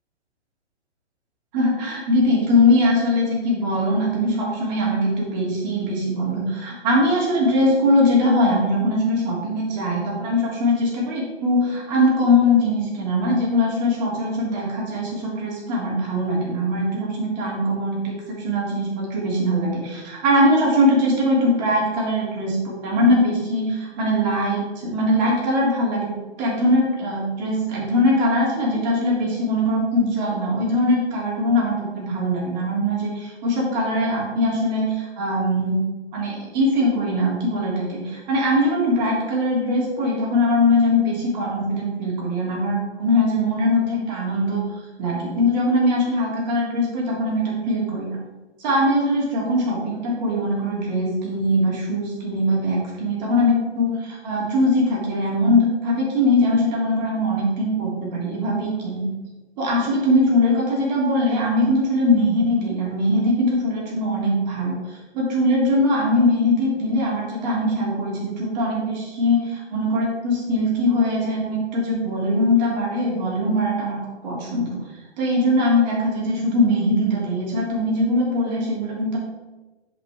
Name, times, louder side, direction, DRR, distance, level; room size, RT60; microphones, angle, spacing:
voice 1, 1.5-26.1 26.4-35.8 36.1-44.6 45.0-48.1 48.6-59.1 59.6-74.0 74.2-74.7 75.2-79.2, left 1 dB, 40° right, -4 dB, 3.0 m, -21 dB
11.5 x 5.3 x 3.6 m, 1.2 s
figure-of-eight pair, 120°, 34 cm